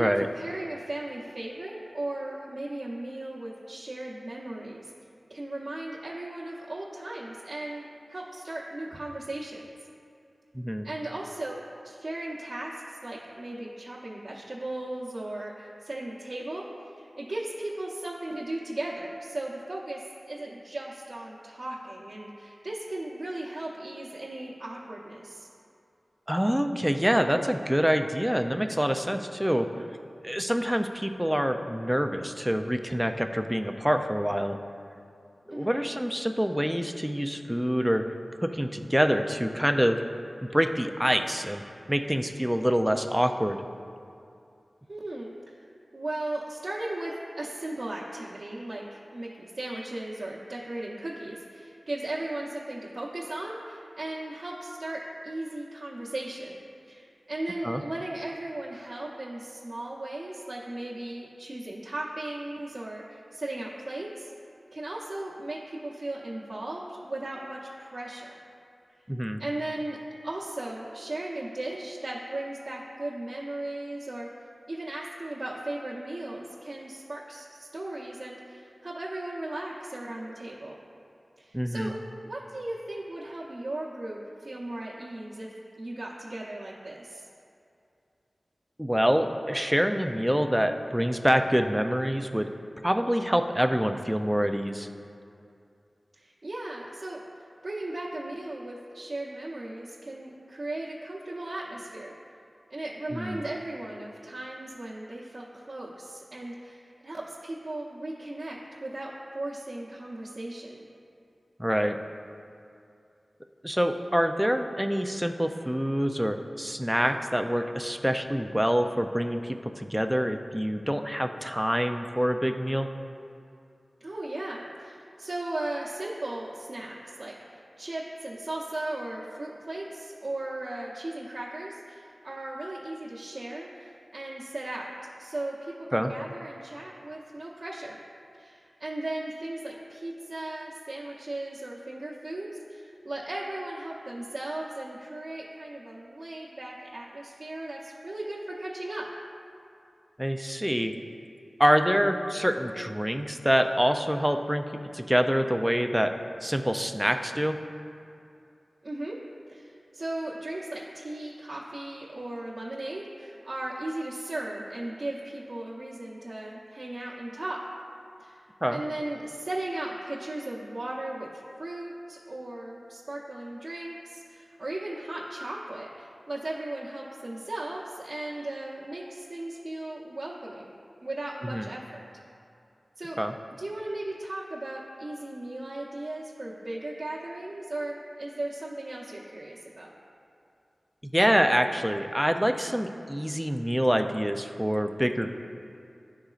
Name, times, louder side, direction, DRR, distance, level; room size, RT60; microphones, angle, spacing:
voice 1, 0.0-4.9 5.3-9.6 10.8-11.6 11.8-12.8 13.0-16.7 17.0-25.5 35.5-35.9 44.9-45.6 45.9-48.8 49.1-56.6 56.9-64.3 64.7-68.3 69.4-74.3 74.7-80.8 81.4-81.9 82.2-87.2 96.1-97.2 97.6-102.2 102.7-110.9 124.0-134.9 135.2-138.0 138.3-149.1 158.8-159.2 159.5-167.6 168.2-168.4 168.7-180.7 181.0-182.0 183.0-183.2 183.6-189.9, right 1 dB, 55° right, -8 dB, 0.7 m, -37 dB
voice 2, 10.5-10.9 26.3-29.7 30.2-34.6 35.5-38.1 38.4-40.0 40.5-41.6 41.9-43.6 57.6-57.8 69.1-69.4 81.5-81.9 88.8-92.5 92.8-94.9 103.1-103.4 111.6-112.0 113.6-122.9 135.9-136.1 150.2-150.9 151.6-154.7 154.9-156.1 156.4-157.6 168.6-168.8 181.4-181.7 183.2-183.3 191.1-195.3, equal, 5° right, 6 dB, 0.3 m, -26 dB
11.5 x 3.8 x 2.4 m, 2.6 s
wide cardioid pair, 70°, 0 cm